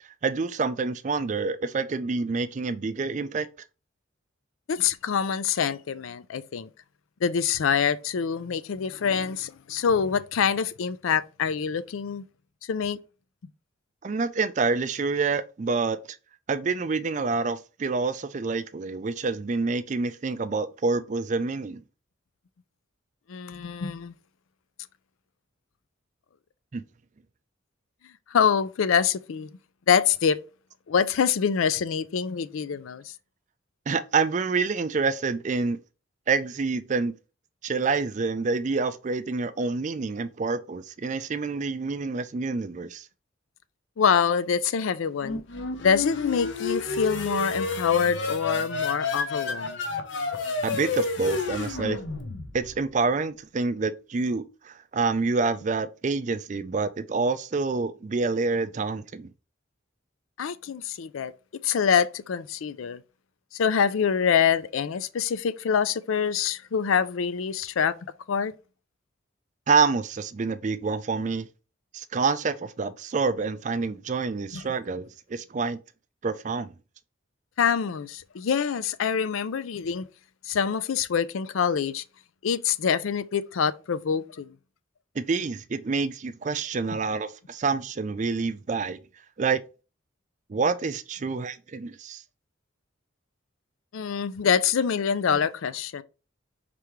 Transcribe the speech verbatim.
I do sometimes wonder if I could be making a bigger impact. That's a common sentiment, I think. The desire to make a difference. So, what kind of impact are you looking to make? I'm not entirely sure yet, but I've been reading a lot of philosophy lately, which has been making me think about purpose and meaning. Mm, Hmm. oh, philosophy. That's deep. What has been resonating with you the most? I've been really interested in existentialism, the idea of creating your own meaning and purpose in a seemingly meaningless universe. Wow, that's a heavy one. Does it make you feel more empowered or more overwhelmed? A bit of both, honestly. It's empowering to think that you um you have that agency, but it also be a little daunting. I can see that. It's a lot to consider. So, have you read any specific philosophers who have really struck a chord? Camus has been a big one for me. His concept of the absorb and finding joy in his struggles is quite profound. Camus. Yes, I remember reading some of his work in college. It's definitely thought provoking. It is. It makes you question a lot of assumption we live by. Like, what is true happiness? Mm, that's the million dollar question.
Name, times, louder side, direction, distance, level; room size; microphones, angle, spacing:
voice 1, 0.2-3.5 14.0-16.2 16.5-21.8 26.7-26.8 33.9-35.8 36.3-37.2 37.6-43.1 50.6-52.0 52.5-59.3 69.7-71.5 71.9-75.8 76.2-76.7 85.2-89.0 89.4-89.6 90.5-92.2, right 4 dB, 35° right, 0.4 m, -27 dB
voice 2, 4.7-6.7 7.2-12.2 12.7-13.0 23.3-24.1 28.3-29.5 29.9-30.4 30.9-33.1 44.0-45.4 45.8-49.8 60.4-61.3 61.6-63.0 63.5-68.0 68.3-68.5 74.5-74.6 77.6-80.1 80.5-82.0 82.4-84.5 93.9-96.0, left 7 dB, 85° left, 0.4 m, -25 dB
sound 1, 45.2-52.8, left 4 dB, 65° left, 0.8 m, -30 dB
5.0 x 3.4 x 3.0 m
head